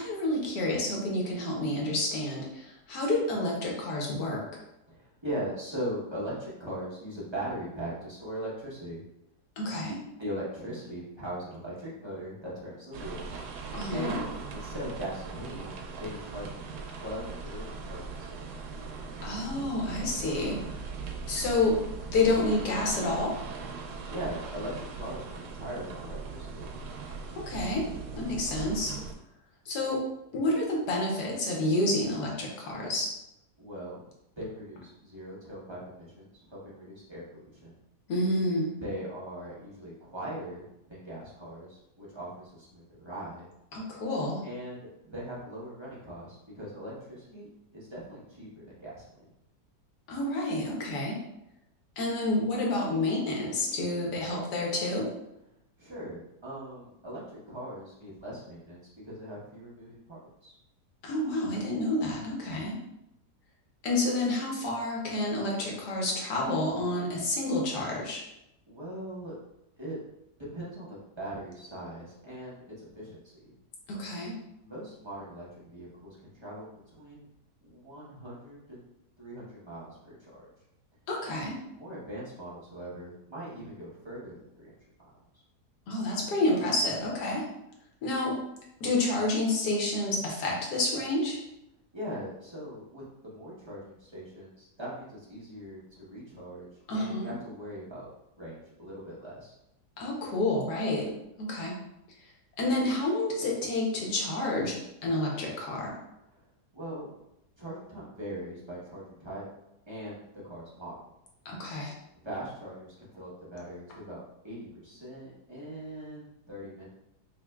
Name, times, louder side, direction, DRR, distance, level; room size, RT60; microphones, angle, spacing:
voice 1, 0.0-4.4 9.6-10.0 13.7-14.2 19.2-20.6 21.3-21.8 22.1-23.4 27.3-27.9 28.1-29.0 29.7-30.0 30.3-33.1 38.1-38.7 43.7-44.4 50.1-51.2 52.0-55.1 61.0-62.7 63.8-68.2 73.9-74.3 81.1-81.5 85.9-87.4 88.0-88.4 88.8-91.4 96.9-97.3 100.0-101.0 101.4-101.7 102.6-105.9 111.4-111.9, left 2 dB, 85° left, -2 dB, 1.5 m, -29 dB
voice 2, 4.9-9.0 10.2-13.4 13.9-14.3 14.5-18.5 24.1-26.7 33.6-34.0 34.4-37.8 38.8-43.5 44.4-49.2 55.8-60.6 68.7-69.4 69.8-70.0 70.5-73.3 74.6-77.3 77.6-78.8 79.2-80.4 81.7-84.7 91.9-96.7 96.9-98.1 98.4-99.5 106.3-106.4 106.7-107.1 107.6-109.5 109.9-110.9 112.1-116.9, right 1 dB, 20° right, -7 dB, 0.9 m, -40 dB
sound 1, 12.9-29.1, right 4 dB, 90° right, 1.2 m, -40 dB
5.2 x 2.6 x 2.3 m, 0.84 s
omnidirectional pair, 1.7 m